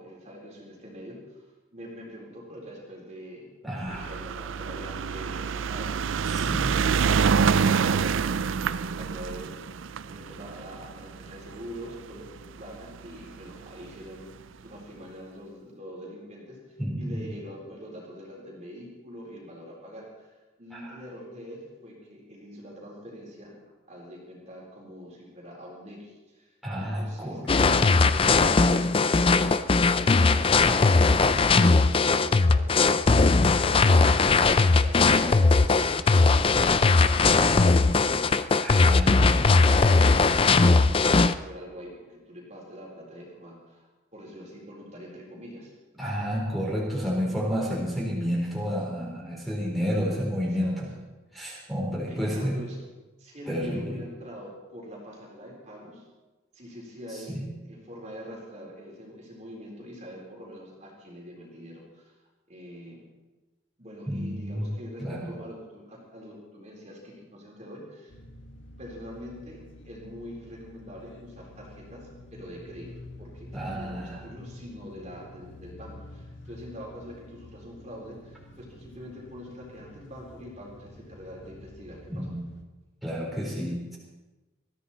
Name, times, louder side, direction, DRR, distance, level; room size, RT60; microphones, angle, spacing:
voice 1, 0.0-3.5 3.9-9.6 10.1-23.5 23.9-28.2 28.6-33.9 34.3-43.8 44.1-45.7 50.4-50.7 52.0-52.8 53.2-56.0 56.5-57.4 57.6-62.1 62.5-63.1 63.8-68.1 68.8-72.9 73.2-82.4, equal, 35° right, -3 dB, 4.0 m, -44 dB
voice 2, 3.6-4.0 6.3-6.7 16.8-17.2 20.7-20.8 26.6-27.7 38.6-39.5 46.0-50.9 51.3-52.5 53.5-53.9 57.3-57.4 64.1-64.7 65.0-65.3 73.5-74.2 82.1-82.4 83.0-84.0, equal, ahead, -6 dB, 4.0 m, -31 dB
sound 1, 3.9-12.4 13.2-13.3 13.5-13.6 13.8-13.9, right 6 dB, 75° right, 0.5 m, -26 dB
sound 2, 27.5-41.3, left 3 dB, 25° left, 0.4 m, -19 dB
sound 3, 68.1-82.6, left 1 dB, 65° left, 1.7 m, -48 dB
21.0 x 14.5 x 4.3 m, 1.2 s
head